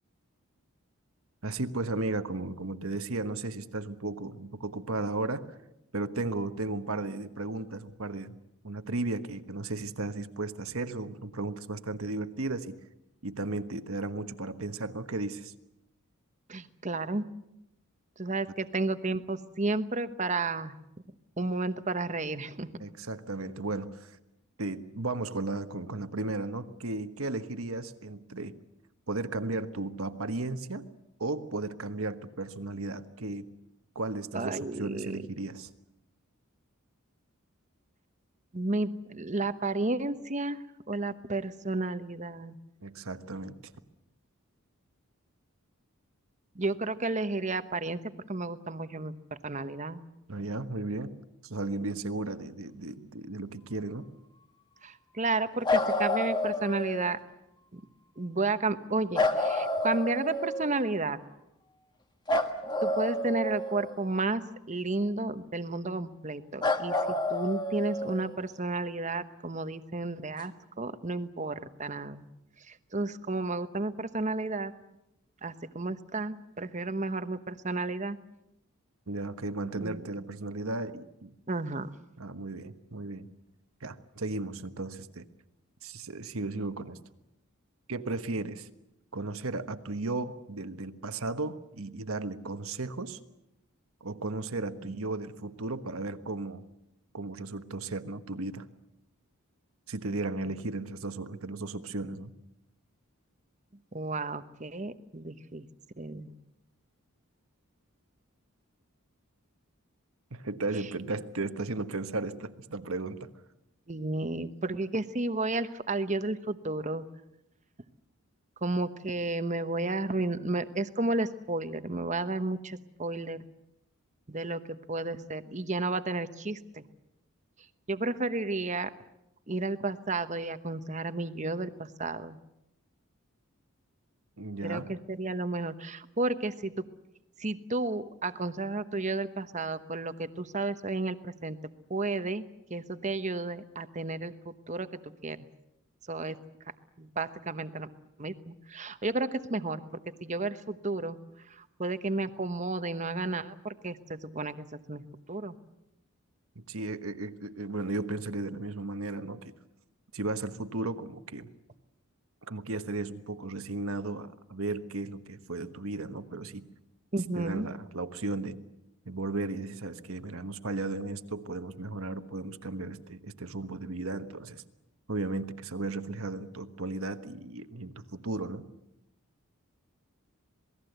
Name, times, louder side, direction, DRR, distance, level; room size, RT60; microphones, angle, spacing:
voice 1, 1.4-5.5 5.9-8.4 8.6-12.8 13.2-15.5 22.8-24.2 24.6-28.6 29.1-30.9 31.2-33.5 33.9-35.7 42.8-43.7 50.3-51.2 51.4-54.1 79.1-81.3 82.2-83.3 83.8-85.3 85.8-87.0 87.9-88.7 89.1-93.2 94.0-96.6 97.1-98.7 99.9-102.3 110.3-113.3 134.4-134.9 156.5-159.5 160.1-161.5 162.5-166.6 167.3-168.6 169.0-174.6 175.1-178.7, right 2 dB, 70° right, 10 dB, 1.3 m, -35 dB
voice 2, 16.5-17.3 18.2-20.8 21.4-22.7 34.3-35.2 38.5-42.6 46.5-49.1 49.4-50.0 54.8-57.2 57.7-57.8 58.2-61.2 62.8-64.4 64.7-72.3 72.6-74.7 75.4-78.2 79.8-80.1 81.5-81.9 103.9-105.7 106.0-106.3 113.9-117.0 118.6-123.4 124.3-124.6 124.9-126.8 127.9-128.9 129.5-132.4 134.6-136.7 137.4-141.6 141.9-142.4 142.7-145.4 146.1-146.4 147.0-147.9 148.2-149.8 150.2-151.2 151.5-155.0 155.3-155.6 167.1-167.7, right 2 dB, 30° right, 11 dB, 1.0 m, -32 dB
sound 1, 55.6-57.1 59.2-60.8 62.3-64.2 66.6-68.3 70.4-70.5, left 2 dB, 20° left, 1.4 m, -29 dB
27.0 x 19.5 x 8.0 m, 0.86 s
head